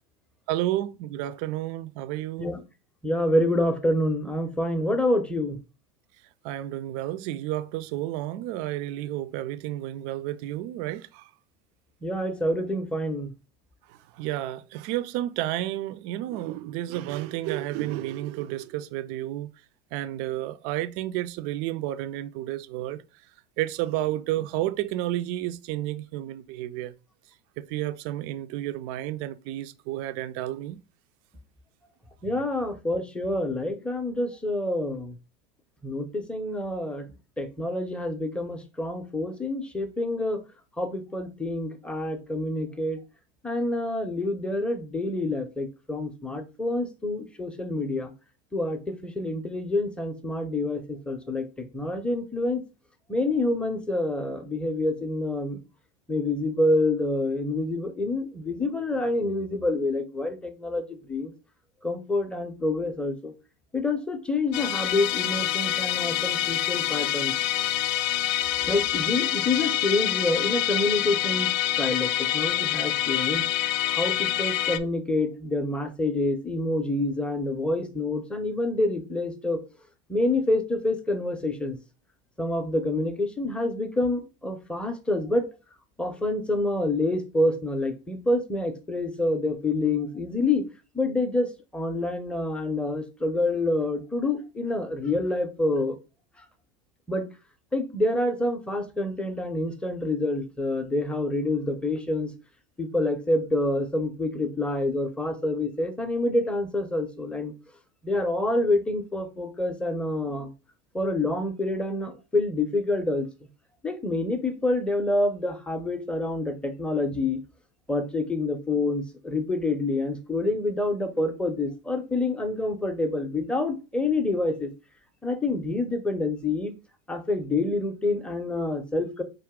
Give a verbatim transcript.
Hello, good afternoon. How are you? Yeah, yeah, very good afternoon. I'm fine. What about you? I am doing well. See you after so long. I really hope everything going well with you, right? Yeah, it's everything fine. Yeah, if you have some time, you know, this is the one thing I have been meaning to discuss with you, and uh, I think it's really important in today's world. It's about uh, how technology is changing human behavior. If you have some into your mind, then please go ahead and tell me. Yeah, for sure. Like I'm just uh, noticing uh, technology has become a strong force in shaping uh, how people think, act, communicate, and uh, live their daily life. Like from smartphones to social media to artificial intelligence and smart devices. Also, like technology influence many humans' uh, behaviors in um, may visible, the invisible, invisible and invisible way. Like while technology brings comfort and progress also, it also changed the habits, emotions, and uh, some social patterns. Like it is, it is a change uh, in a communication style. Like technology has changed how people communicate their messages, emojis, and the voice notes, and even they replaced uh, many face-to-face conversations. Some of the communication has become uh, faster, but often some uh, less personal. Like people may express uh, their feelings easily, but they just online uh, and uh, struggle uh, to do in a real life. Uh, but like there are some fast content and instant results, uh, they have reduced the patience. People accept uh, some quick replies or fast services and immediate answers also, and they are all waiting for focus and uh, for a long period and uh, feel difficult also. Like many people develop the habits around the technology or checking the phones repeatedly and scrolling without the purposes or feeling uncomfortable without any devices. And I think these dependency affect daily routine and uh, self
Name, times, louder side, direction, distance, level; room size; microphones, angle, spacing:
voice 1, 0.5-2.5 6.4-11.3 14.2-19.5 19.9-23.0 23.6-26.9 27.6-30.8, right 14 dB, 45° right, 0.4 m, -31 dB
voice 2, 3.0-5.6 12.0-13.3 32.2-35.2 35.8-37.1 37.4-40.4 40.8-43.0 43.4-48.1 48.5-52.6 53.1-55.6 56.1-61.3 61.8-63.3 63.7-67.3 68.7-71.5 71.8-73.5 73.9-79.6 80.1-81.8 82.4-85.5 86.0-90.6 90.9-96.0 97.1-97.3 97.7-102.3 102.8-107.5 108.0-110.5 110.9-113.3 113.8-117.4 117.9-124.7 125.2-126.7 127.1-129.2, left 2 dB, 5° left, 0.6 m, -27 dB
Musical instrument, 64.5-74.8, left 13 dB, 60° left, 0.5 m, -26 dB
4.8 x 2.5 x 3.6 m
supercardioid pair, 120°, 34 cm